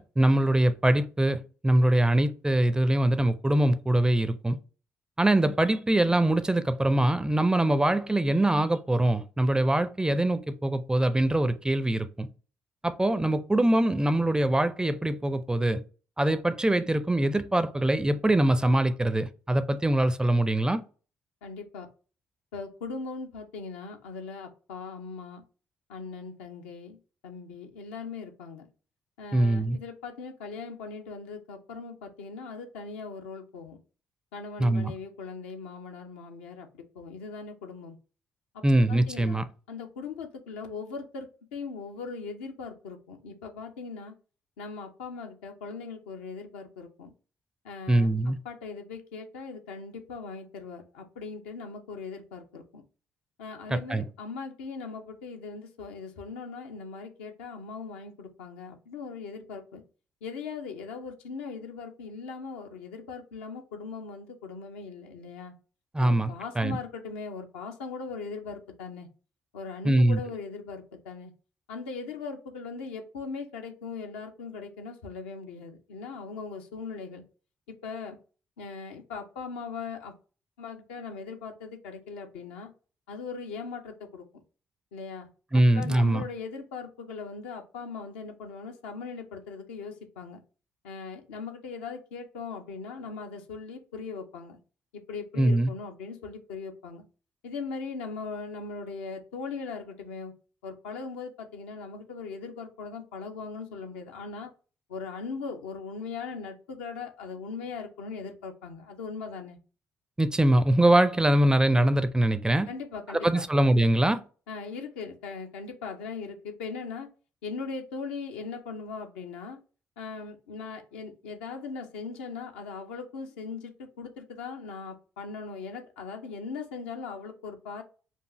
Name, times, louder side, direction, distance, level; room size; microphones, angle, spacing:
voice 1, 0.0-4.6 5.2-12.3 12.8-15.8 16.2-20.8 29.3-29.8 34.6-34.9 38.6-39.4 47.9-48.4 53.9-54.0 65.9-66.8 69.8-70.2 85.5-86.2 95.4-95.7 110.2-112.7 113.2-114.2, right 1 dB, 10° right, 0.4 m, -23 dB
voice 2, 21.4-21.9 22.5-25.4 25.9-27.0 27.2-28.7 29.2-33.8 34.3-38.0 38.5-38.6 38.9-44.1 44.6-47.1 47.6-48.1 48.4-52.8 53.4-59.8 60.2-65.5 66.0-69.1 69.5-71.3 71.7-77.2 77.8-78.2 78.6-80.1 80.6-82.7 83.1-84.2 84.9-90.4 90.8-94.6 94.9-97.0 97.4-100.3 100.6-104.5 104.9-109.6 112.7-113.4 114.5-117.1 117.4-119.6 120.0-127.8, left 5 dB, 70° left, 0.5 m, -39 dB
4.5 x 2.6 x 3.0 m
figure-of-eight pair, 40°, 6 cm